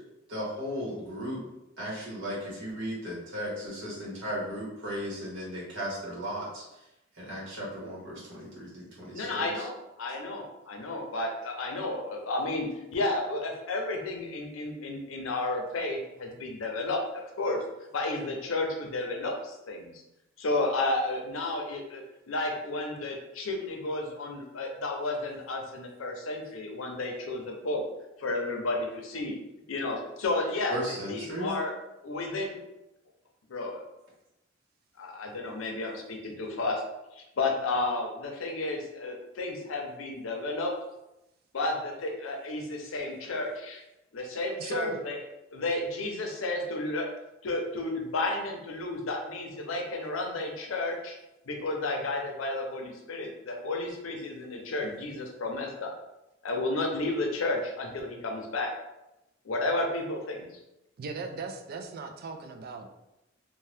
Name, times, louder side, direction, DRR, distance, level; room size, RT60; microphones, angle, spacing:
voice 1, 0.3-1.4 1.8-6.8 7.1-9.6 30.7-31.5, equal, 65° right, -6 dB, 1.3 m, -36 dB
voice 2, 9.1-17.6 17.9-19.9 20.4-27.8 28.2-29.4 29.7-31.7 32.0-32.6 33.5-33.8 35.0-36.8 37.2-40.7 41.5-43.8 44.1-45.2 45.5-47.1 47.4-51.2 51.5-55.9 56.4-58.7 59.4-60.5, left 2 dB, 80° left, 2 dB, 0.6 m, -32 dB
voice 3, 44.6-45.0 61.0-62.9, right 4 dB, 50° right, 5 dB, 0.3 m, -37 dB
2.7 x 2.2 x 3.2 m, 0.92 s
head